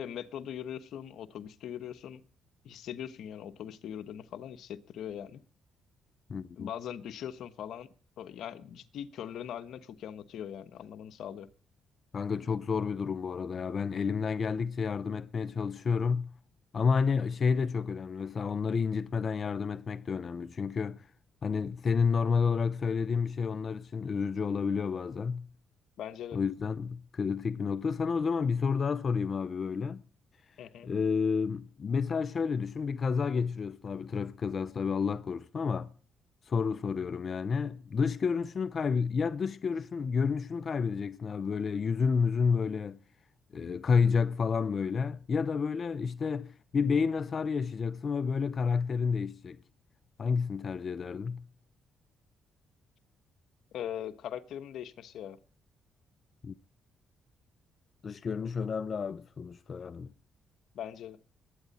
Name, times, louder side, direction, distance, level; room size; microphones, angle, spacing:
voice 1, 0.0-2.2 2.6-5.4 6.6-11.5 26.0-26.4 30.6-30.9 53.7-55.4 60.7-61.2, left 9 dB, 75° left, 1.1 m, -41 dB
voice 2, 6.3-6.7 12.1-16.3 16.7-21.1 21.4-25.5 26.3-30.0 30.8-35.9 36.5-43.0 43.5-49.6 50.2-51.4 56.4-56.5 58.0-60.1, left 5 dB, 45° left, 0.6 m, -30 dB
21.0 x 9.3 x 4.2 m
cardioid pair, 90°, 0 cm